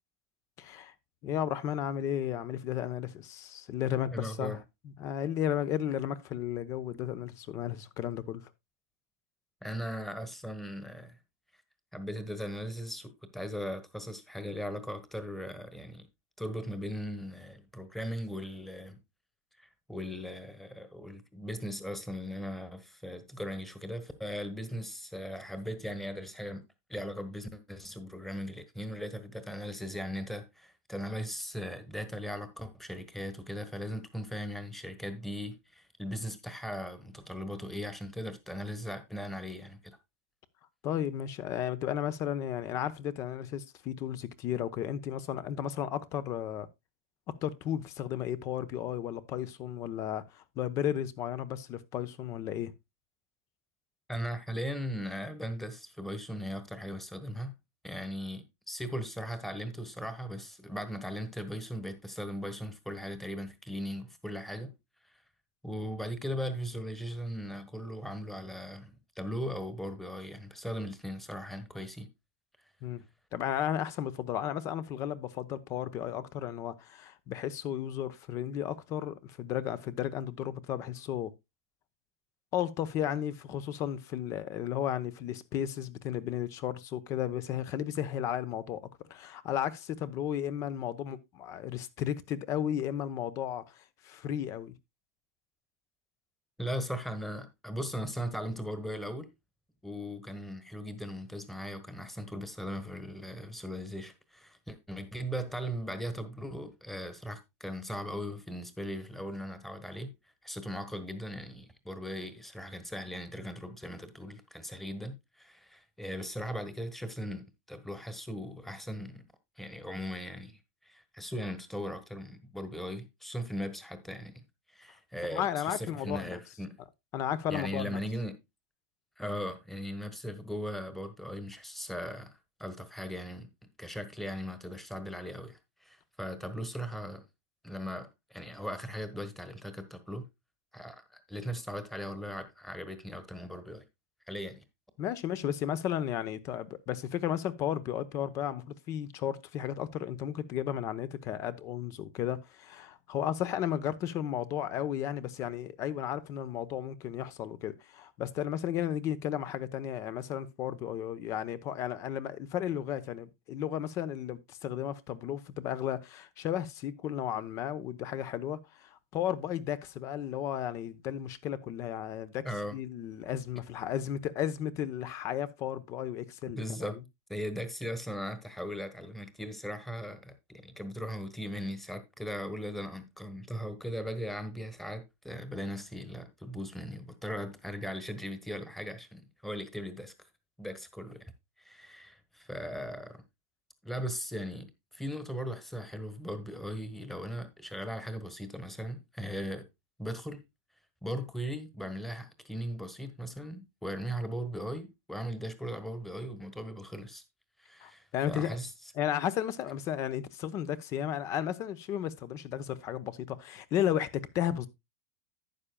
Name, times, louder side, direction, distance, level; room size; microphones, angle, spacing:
voice 1, 0.6-0.9 1.2-4.6 5.0-8.4 40.8-46.7 47.4-52.7 72.8-73.0 73.3-81.3 82.5-88.8 89.1-93.8 94.0-94.7 125.3-126.4 127.1-128.0 145.0-172.4 172.7-177.0 207.8-208.5 208.9-214.7, left 10 dB, 40° left, 0.8 m, -34 dB
voice 2, 4.1-4.6 9.6-11.2 11.9-16.1 16.4-19.0 19.6-26.6 26.9-40.0 54.1-57.5 57.8-64.7 65.6-72.1 96.6-99.3 99.8-110.1 110.4-119.2 119.6-120.6 120.8-124.4 124.7-126.8 127.5-128.4 129.2-133.5 133.8-137.2 137.6-140.3 140.7-143.8 144.3-144.6 172.4-172.7 176.5-177.0 177.3-190.1 190.6-191.3 191.6-193.2 193.8-199.6 200.0-200.4 201.0-207.2 207.6-208.7, equal, 5° left, 1.3 m, -38 dB
12.0 x 8.8 x 2.2 m
supercardioid pair, 135°, 8 cm